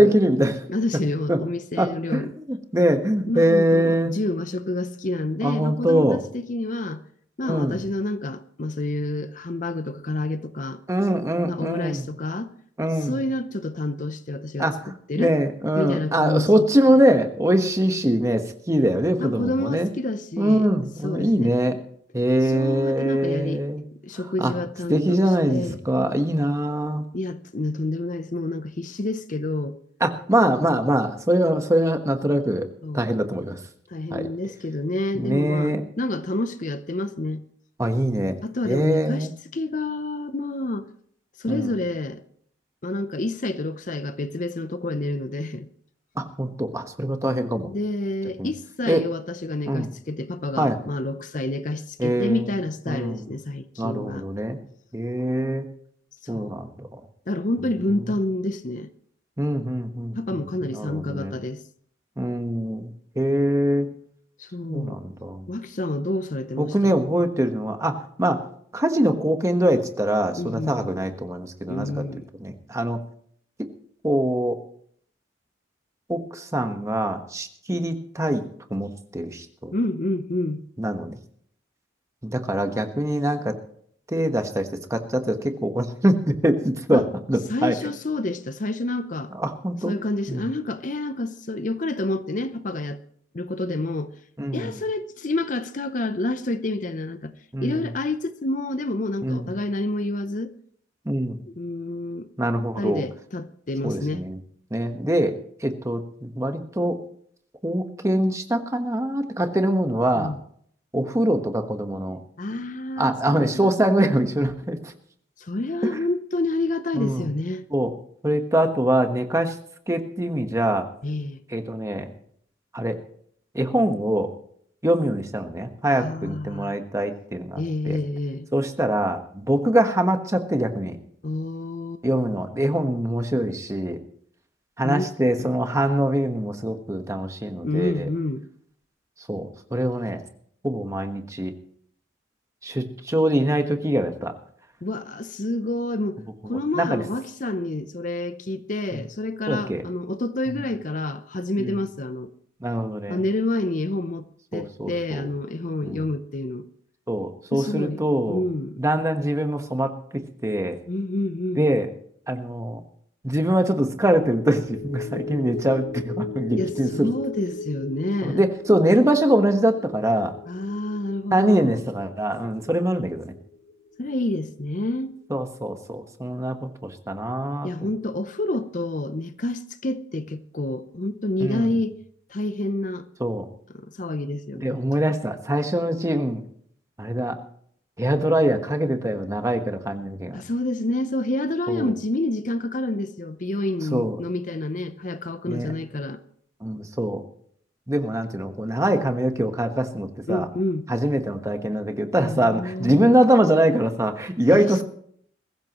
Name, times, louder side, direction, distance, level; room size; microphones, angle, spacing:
voice 1, 0.0-0.6 1.3-1.4 1.8-4.2 5.4-6.2 7.4-7.8 10.9-12.1 12.8-13.2 14.6-19.9 20.4-21.7 22.1-23.8 24.4-24.5 24.9-27.0 30.0-32.7 32.9-33.6 34.1-34.3 35.1-35.8 37.8-38.3 38.6-39.3 41.5-41.7 46.2-47.7 48.4-48.5 48.9-49.0 49.7-49.9 50.6-50.8 52.0-52.5 52.9-53.2 53.8-54.6 54.9-55.7 56.3-57.0 59.4-60.4 60.7-61.4 62.2-62.9 63.1-63.9 64.7-65.5 66.6-68.4 68.7-71.9 72.4-73.0 74.0-74.6 76.1-78.4 78.7-79.7 80.8-81.2 82.2-83.5 84.1-87.8 89.4-90.0 90.3-90.4 94.4-94.7 97.5-97.9 99.2-99.5 101.0-101.4 102.4-103.0 103.8-104.4 104.7-105.3 105.6-107.0 107.6-110.3 110.9-112.2 113.0-114.9 116.9-117.3 117.7-117.9 118.2-119.6 119.9-120.9 121.5-122.1 122.7-123.0 123.5-124.3 124.8-128.0 128.5-131.0 132.0-134.0 134.8-138.1 139.3-140.2 140.6-141.5 142.6-144.3 146.7-147.0 149.5-149.8 150.5-150.6 151.6-151.7 152.6-153.2 154.5-155.3 155.8-156.0 157.1-158.4 158.8-159.9 160.4-160.8 161.6-161.9 162.3-162.8 163.2-167.1 168.2-170.3 171.3-173.3 175.3-177.7 181.4-181.7 183.2-183.4 184.6-186.4 187.0-187.4 188.0-190.4 191.7-191.9 193.9-194.2 195.5-195.7 196.6-197.2 197.9-200.5 200.9-204.8, right 1 dB, 15° right, 1.2 m, -23 dB
voice 2, 0.7-2.3 3.3-7.0 7.4-10.8 11.4-12.5 13.0-14.7 15.1-15.4 15.8-16.7 19.2-20.7 21.0-21.8 22.4-23.6 24.0-25.8 27.1-29.8 32.8-33.1 33.9-37.4 38.4-40.9 41.4-42.2 42.8-45.7 47.6-54.3 56.2-56.5 57.3-58.9 60.1-61.6 64.4-65.0 65.5-67.0 70.4-70.9 71.7-72.3 79.7-80.6 86.9-87.0 87.5-89.3 89.9-93.0 93.3-94.1 94.5-97.3 97.6-100.5 101.5-102.3 102.8-104.2 110.1-110.4 112.4-113.7 115.4-117.7 121.0-121.4 126.0-126.8 127.6-128.5 131.2-132.0 134.8-135.1 135.4-135.5 137.6-138.5 144.8-152.3 153.1-156.7 157.5-158.8 160.9-161.7 166.6-168.4 170.5-171.8 174.0-175.2 177.6-182.0 182.3-183.1 183.7-184.8 190.3-196.2 200.3-200.9 202.2-203.1 204.5-204.8, left 2 dB, 40° left, 0.7 m, -28 dB
sound 1, 164.1-174.7 175.1-175.2, left 4 dB, 60° left, 1.0 m, -37 dB
22.0 x 14.5 x 3.0 m
head